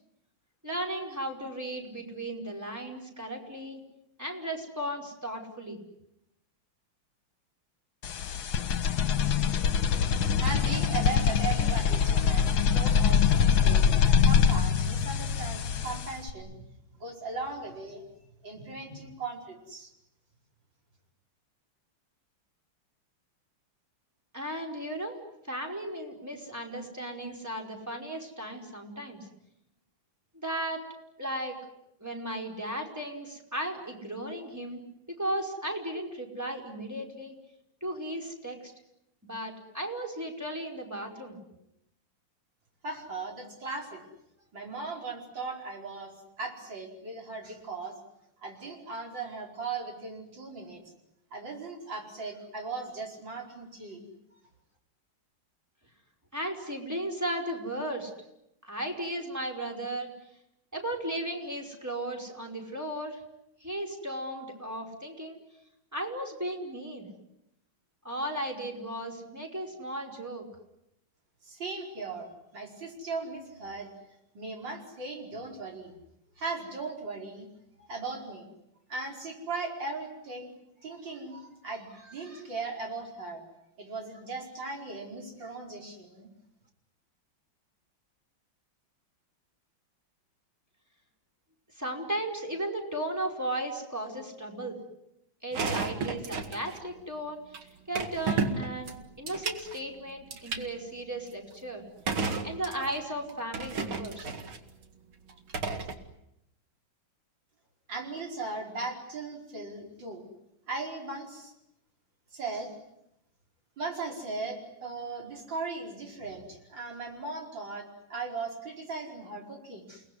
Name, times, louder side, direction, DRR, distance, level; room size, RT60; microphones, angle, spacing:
voice 1, 0.6-3.8 4.2-5.8 24.3-25.2 25.5-29.3 30.3-30.8 31.2-31.5 32.0-34.8 35.1-37.3 37.8-38.7 39.2-41.4 56.3-58.1 58.6-60.1 60.7-63.2 63.6-65.4 65.9-67.1 68.0-70.5 91.8-94.8 95.4-97.4 97.9-98.9 99.2-101.8 102.4-104.3, right 1 dB, 5° right, 1 dB, 5.1 m, -35 dB
sound 1, 8.0-16.3, left 7 dB, 70° left, 2.0 m, -24 dB
voice 2, 10.4-16.6 16.9-18.0 18.4-19.9 42.8-44.0 44.5-46.1 46.4-48.0 48.4-50.8 51.3-54.1 71.4-73.9 74.3-75.9 76.4-77.5 77.8-78.5 78.9-80.5 80.8-83.4 83.8-86.3 107.9-110.2 110.7-111.5 112.3-112.7 113.8-120.1, right 3 dB, 60° right, 1 dB, 5.5 m, -38 dB
sound 2, 95.5-96.8 97.5-97.6 98.0-99.8 100.3-100.6 102.1-103.0 103.3-104.6 105.3-105.9, right 4 dB, 75° right, 2.9 m, -32 dB
29.5 x 20.0 x 9.8 m, 0.83 s
omnidirectional pair, 2.3 m